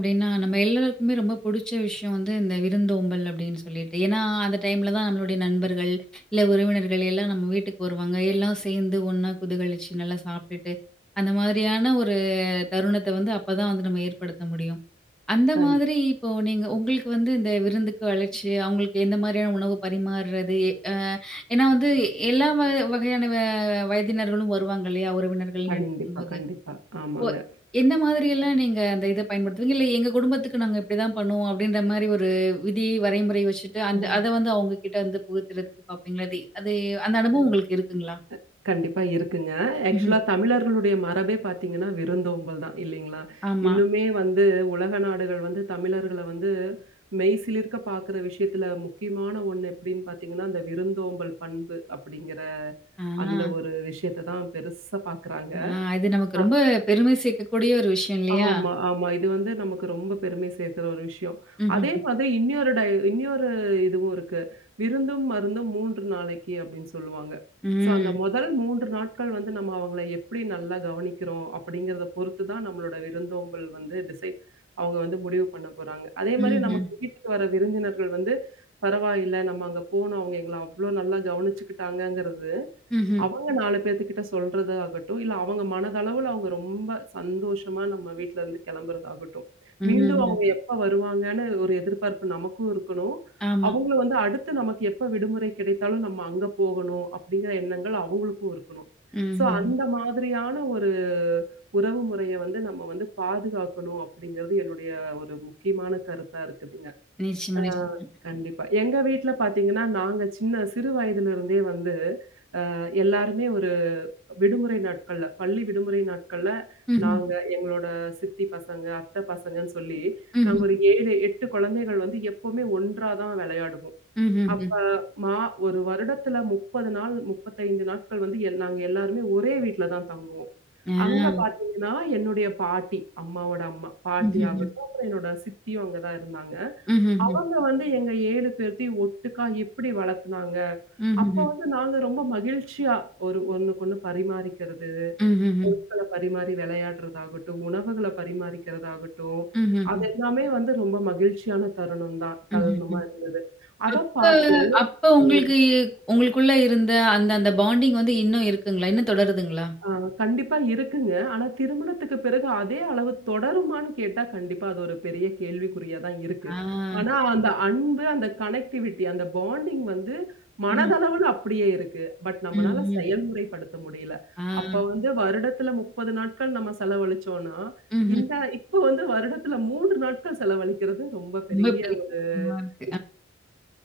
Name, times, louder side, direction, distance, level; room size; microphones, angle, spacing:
voice 1, 0.0-6.0 6.3-10.8 11.2-14.8 15.3-26.4 27.2-27.3 27.7-38.2 39.9-40.1 43.4-43.8 53.0-53.5 55.5-58.6 61.6-61.9 67.6-68.2 76.4-76.9 82.9-83.2 89.8-90.4 93.4-93.7 99.1-99.7 107.2-107.7 116.9-117.2 120.3-120.6 124.2-124.7 130.9-131.4 134.2-134.7 136.9-137.4 141.0-141.5 145.2-145.7 149.5-150.1 152.5-153.0 153.9-159.7 166.5-167.0 170.7-170.9 172.5-173.0 174.4-174.8 177.9-178.2 181.5-181.9 182.3-183.0, right 1 dB, 5° left, 1.3 m, -24 dB
voice 2, 25.7-27.4 33.9-34.2 38.6-46.8 47.1-52.8 53.2-55.8 56.3-56.5 58.3-61.4 61.7-67.4 67.9-74.3 74.8-78.5 78.8-82.7 83.2-89.4 89.8-93.2 93.6-98.8 99.4-106.9 107.5-112.2 112.5-116.7 117.0-120.1 120.4-123.9 124.5-130.5 131.0-135.4 135.7-136.7 137.2-140.8 141.2-145.2 145.6-149.5 149.8-153.5 153.8-154.8 155.2-155.5 159.8-170.3 170.6-174.2 174.6-177.7 178.1-182.6 182.9-183.0, right 2 dB, 85° right, 1.0 m, -27 dB
6.9 x 5.2 x 6.5 m
head